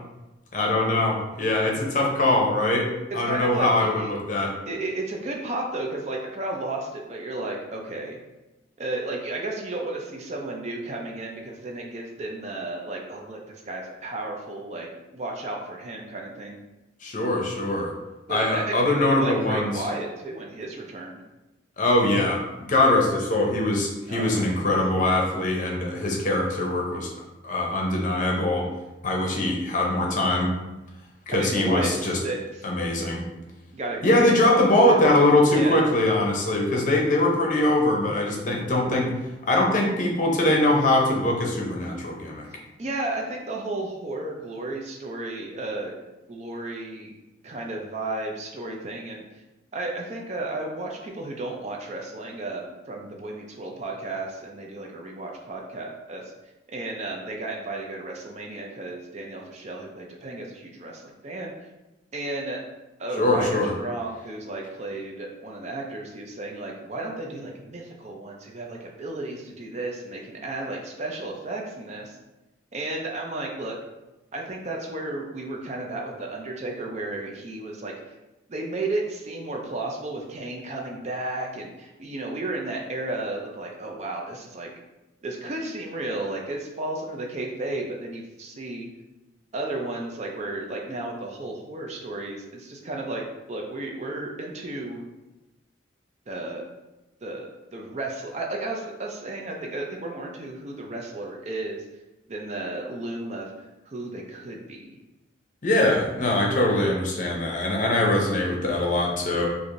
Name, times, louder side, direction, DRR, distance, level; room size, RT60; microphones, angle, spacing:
voice 1, 0.5-2.9 3.1-4.5 17.0-17.9 18.3-19.8 21.8-27.1 27.4-28.7 29.0-30.5 31.3-32.2 32.6-33.2 34.0-39.1 39.5-42.5 63.2-63.7 105.6-109.5, left 1 dB, 40° left, 0 dB, 0.6 m, -22 dB
voice 2, 3.2-4.1 4.7-8.2 8.8-16.6 18.3-21.2 24.1-24.7 31.3-32.7 33.7-35.1 35.5-35.9 42.8-45.9 46.3-47.1 47.4-49.2 49.7-56.2 56.7-61.5 62.1-62.6 63.0-72.2 72.7-73.8 74.3-77.9 78.5-84.7 85.2-88.9 89.5-95.0 96.3-96.6 97.2-101.8 102.3-103.5 103.9-105.0, right 2 dB, 35° right, 0 dB, 0.4 m, -33 dB
4.6 x 2.5 x 2.5 m, 1.0 s
head